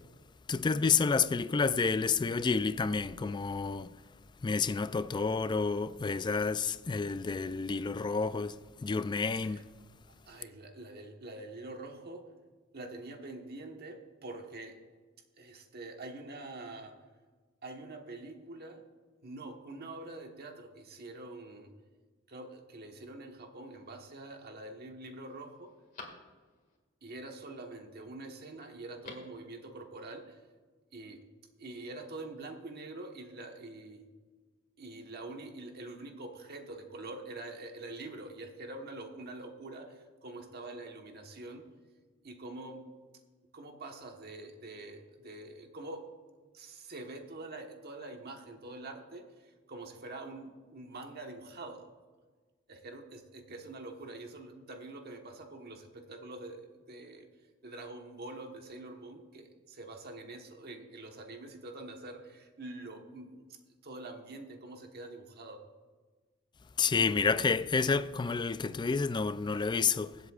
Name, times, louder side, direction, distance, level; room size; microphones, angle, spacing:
voice 1, 0.5-3.9 4.4-9.6 66.8-70.2, left 5 dB, 20° left, 0.3 m, -29 dB
voice 2, 10.3-12.3 12.7-14.8 15.4-17.0 17.6-18.8 19.2-21.7 22.3-25.7 27.0-30.4 30.9-31.2 31.6-34.0 34.8-41.6 42.2-42.9 43.5-46.1 46.5-51.9 52.7-57.3 57.6-63.6 63.8-65.6, right 2 dB, 50° right, 1.3 m, -45 dB
Telephone, 23.6-24.2 24.8-24.9 25.2-26.8 28.8-29.4 29.7-29.8, left 3 dB, 40° left, 2.0 m, -52 dB
23.5 x 8.0 x 2.4 m
head